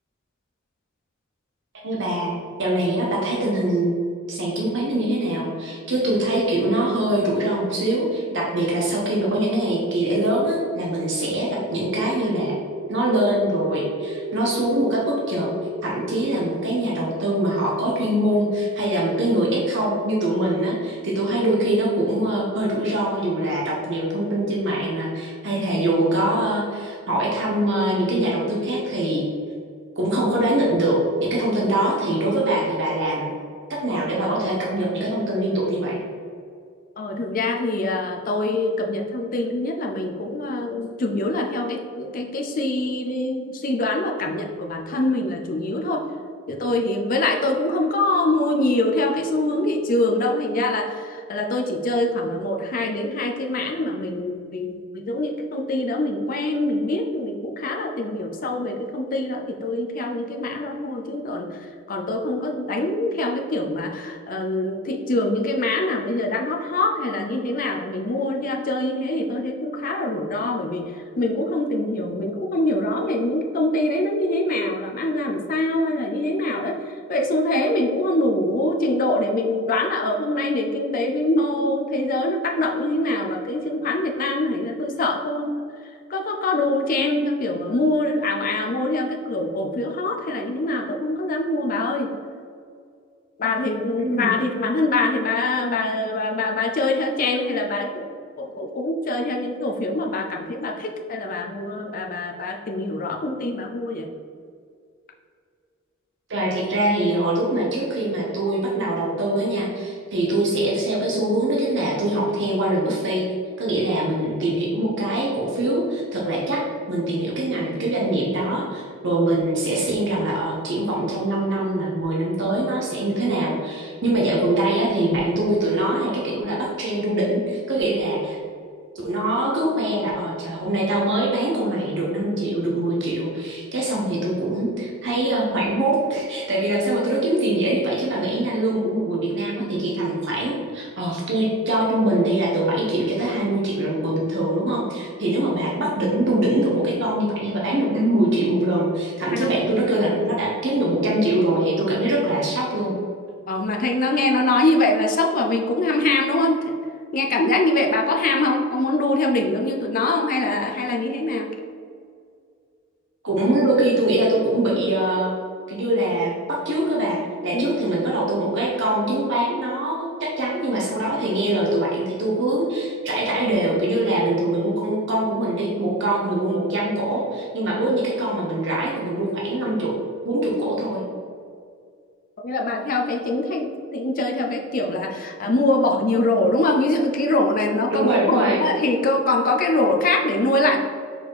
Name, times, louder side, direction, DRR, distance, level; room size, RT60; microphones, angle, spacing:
voice 1, 1.8-2.3 2.6-3.9 4.3-12.5 12.9-15.5 15.8-29.2 30.0-33.3 33.7-36.0 94.0-94.3 106.3-113.2 113.6-116.6 116.9-128.4 128.9-152.9 163.2-165.3 165.7-179.9 180.2-181.0 187.9-188.6, right 1 dB, 60° right, -3 dB, 1.1 m, -23 dB
sound 1, 11.4-16.4, equal, 40° right, 0.9 m, -33 dB
voice 2, 37.0-46.0 46.5-92.1 93.4-98.1 98.4-104.1 149.3-149.5 153.5-156.7 157.1-161.5 167.5-167.7 182.4-190.8, left 2 dB, 40° left, 2 dB, 0.5 m, -24 dB
5.0 x 4.2 x 4.7 m, 2.2 s
head